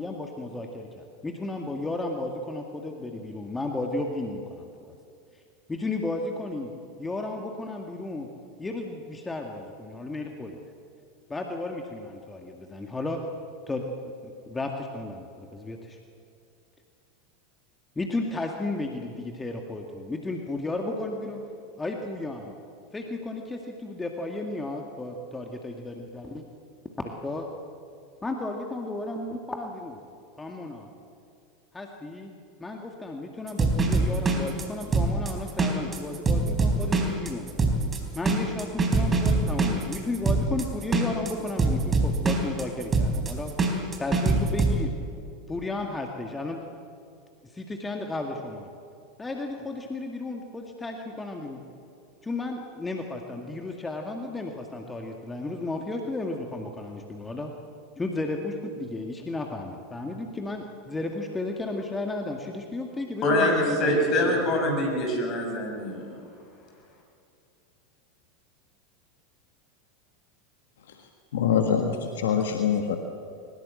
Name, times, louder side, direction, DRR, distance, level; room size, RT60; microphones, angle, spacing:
voice 1, 0.0-5.0 5.7-6.7 7.0-8.3 8.6-10.6 11.3-13.3 13.7-13.8 14.2-16.0 18.0-21.4 21.8-22.5 22.9-26.4 27.0-27.5 28.2-30.0 30.4-30.9 31.7-37.5 38.1-43.5 44.0-44.9 45.5-46.6 47.4-48.7 49.2-51.6 52.2-57.5 58.0-64.4, left 2 dB, 15° left, 2 dB, 2.1 m, -33 dB
sound 1, 33.5-44.8, right 3 dB, 25° right, 4.2 m, -24 dB
voice 2, 63.2-66.0, left 1 dB, 45° left, 2 dB, 7.2 m, -24 dB
voice 3, 70.9-73.0, left 7 dB, 70° left, 4 dB, 1.5 m, -25 dB
22.0 x 20.5 x 7.8 m, 2.5 s
figure-of-eight pair, 85°, 0 cm